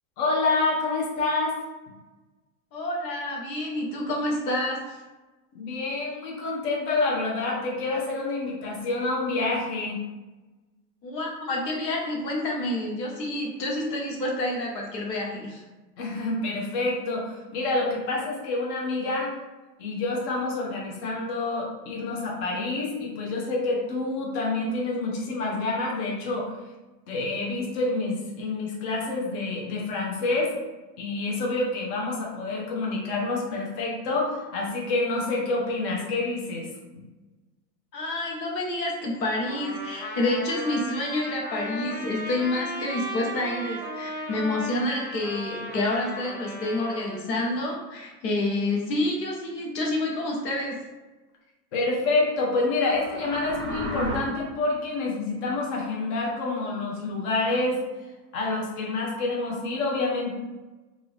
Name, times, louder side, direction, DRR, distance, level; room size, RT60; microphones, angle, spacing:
voice 1, 0.2-1.5 5.5-10.0 16.0-19.3 19.8-26.5 27.1-30.5 31.0-36.7 51.7-57.8 58.3-60.3, left 3 dB, 35° left, -3 dB, 0.8 m, -27 dB
voice 2, 2.7-5.0 11.0-15.6 37.9-50.8, left 1 dB, 85° left, -1 dB, 1.0 m, -28 dB
Trumpet, 39.4-47.2, equal, 20° left, 1.1 m, -36 dB
sound 1, 52.8-54.2, right 1 dB, 10° right, 0.5 m, -33 dB
2.6 x 2.6 x 3.2 m, 1.1 s
hypercardioid pair, 125°, 49 cm